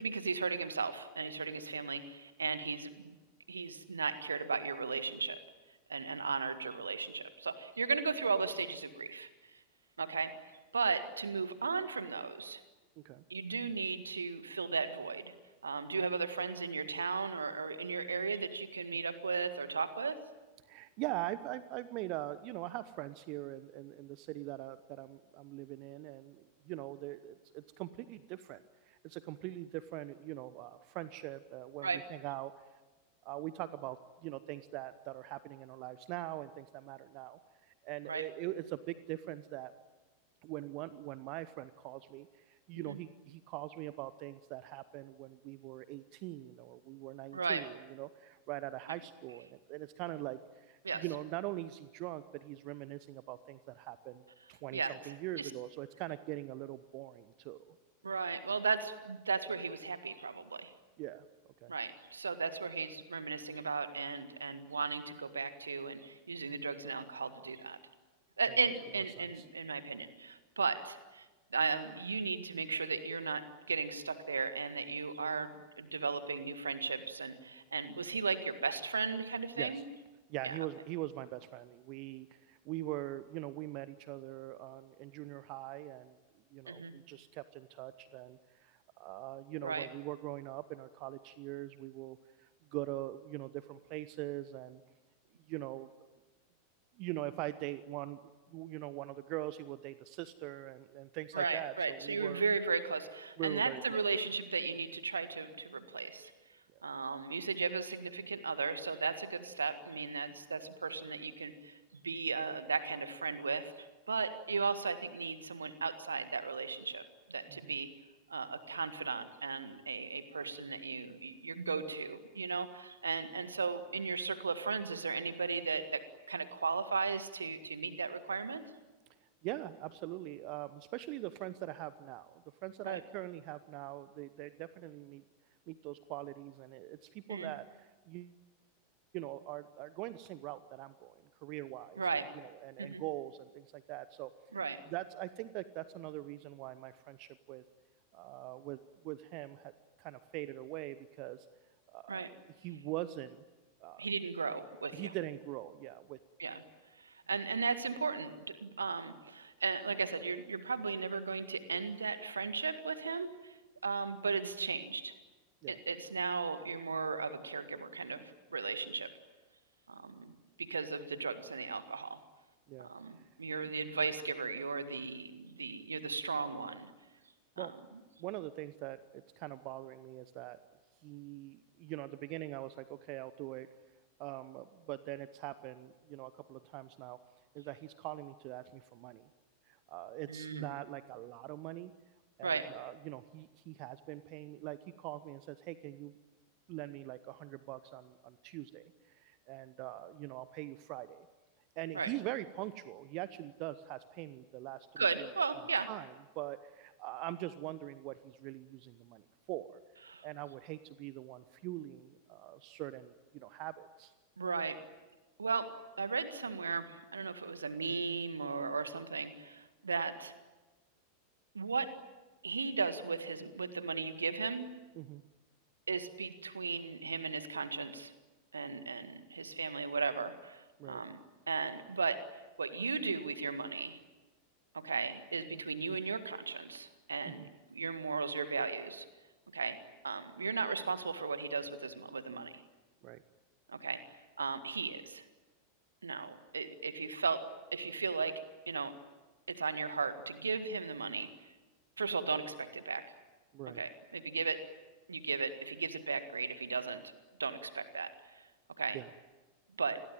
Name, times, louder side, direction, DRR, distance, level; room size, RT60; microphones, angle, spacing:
voice 1, 0.0-3.1 3.5-5.4 5.9-9.3 10.0-10.3 10.7-12.6 13.3-15.3 15.6-20.2 31.8-32.0 38.0-38.2 42.8-43.0 47.3-47.6 50.8-51.0 54.7-54.9 55.4-55.5 58.0-60.7 61.7-67.8 68.4-71.3 71.5-79.8 80.4-80.6 86.7-86.9 89.6-89.9 101.3-106.3 106.8-117.0 117.3-117.9 118.3-126.0 126.3-128.6 132.8-133.0 137.3-137.5 142.0-142.3 142.8-143.0 144.5-144.8 152.1-152.3 154.0-155.1 156.4-156.6 157.0-163.6 163.8-165.2 165.7-169.1 169.9-170.3 170.6-172.2 172.8-176.9 177.6-177.7 190.3-190.7 192.4-192.7 201.9-202.1 205.0-205.9 210.1-210.3 214.4-214.8 215.4-215.7 216.0-220.3 221.5-221.9 222.4-224.7 225.9-228.1 228.5-231.2 231.5-232.2 232.6-234.0 234.7-239.1 239.5-239.8 240.0-242.6 243.7-244.0 244.4-245.2 246.0-247.4 247.7-248.4 248.7-248.9 249.5-251.3 252.0-253.0 253.7-254.6 255.1-257.1 257.4-258.4 258.8-259.0 259.8-260.0, right 5 dB, 75° right, 12 dB, 1.8 m, -36 dB
voice 2, 20.7-32.8 33.2-39.7 40.4-54.2 54.5-57.8 61.0-61.3 61.6-61.7 68.5-68.6 69.2-69.4 79.6-79.8 80.3-86.2 86.5-94.8 95.5-95.9 97.0-98.2 98.5-102.4 103.4-104.0 106.7-106.8 117.5-117.7 129.4-135.2 135.7-138.4 139.1-144.3 144.9-147.6 148.1-149.7 150.0-151.5 151.9-153.4 153.8-154.1 154.9-156.2 165.6-165.8 172.7-172.9 173.2-173.3 173.6-173.7 177.6-177.7 178.2-180.6 181.0-183.7 184.2-187.2 187.5-189.3 189.7-191.9 192.4-196.2 196.7-201.3 201.8-205.3 205.5-209.8 210.2-214.1 225.0-225.2 230.8-231.0 237.2-237.5 243.0-243.2 253.5-253.8 258.9-259.1, right 16 dB, 45° right, 15 dB, 0.9 m, -43 dB
29.0 x 21.0 x 9.1 m, 1.2 s
figure-of-eight pair, 90°, 0 cm